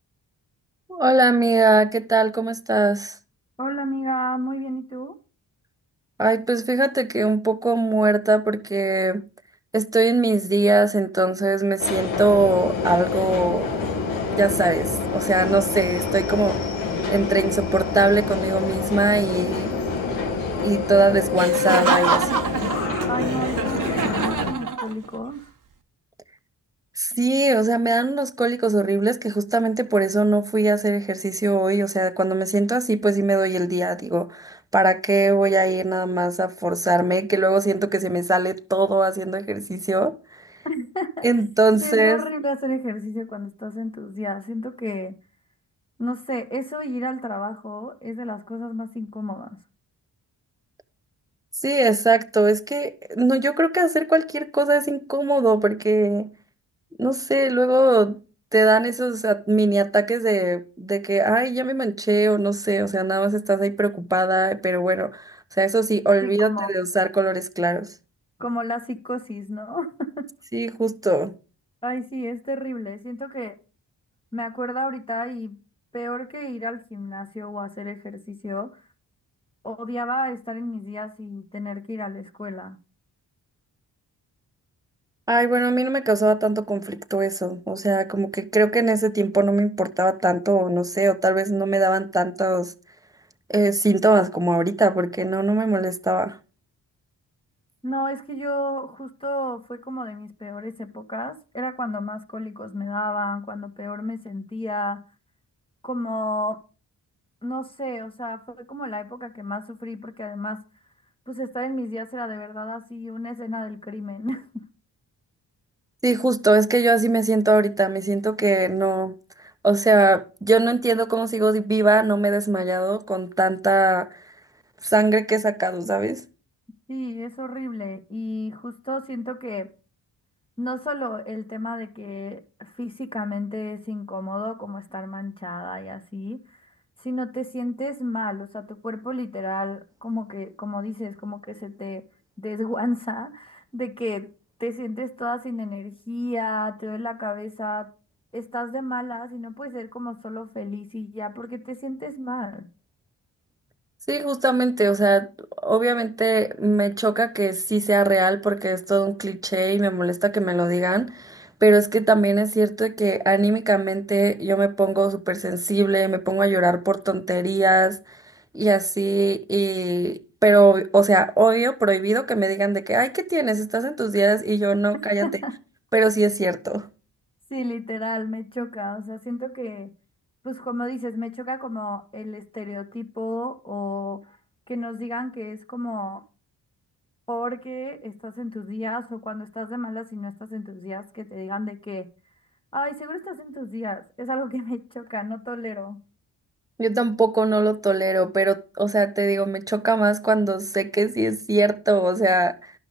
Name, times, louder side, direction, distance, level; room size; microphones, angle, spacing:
voice 1, 0.9-3.1 6.2-9.2 9.7-13.8 14.3-16.6 17.1-19.8 20.6-22.4 27.0-40.4 41.2-42.2 51.6-56.3 57.0-58.2 58.5-67.9 70.5-71.3 85.3-92.7 93.5-96.3 116.0-119.1 119.6-124.1 124.8-126.2 154.1-155.3 155.6-168.0 168.5-175.3 175.9-176.9 196.8-202.7, right 2 dB, 10° right, 1.1 m, -21 dB
voice 2, 3.6-5.2 23.1-25.5 40.6-41.3 41.8-45.2 46.0-49.6 66.2-66.7 68.4-70.2 71.8-73.6 74.3-75.6 75.9-78.8 79.6-82.8 97.8-105.0 105.8-106.6 107.4-110.6 111.3-114.6 126.9-129.7 130.6-136.7 137.0-142.0 142.4-144.3 144.6-147.9 148.3-152.7 175.2-175.5 177.5-179.9 180.4-184.4 184.7-186.2 187.3-192.1 192.7-196.0, left 1 dB, 10° left, 1.6 m, -31 dB
Subway metro underground, 11.8-24.5, left 5 dB, 90° left, 1.4 m, -26 dB
Laughter, 21.3-25.3, right 6 dB, 45° right, 1.1 m, -24 dB
11.5 x 5.9 x 5.3 m
supercardioid pair, 45°, 46 cm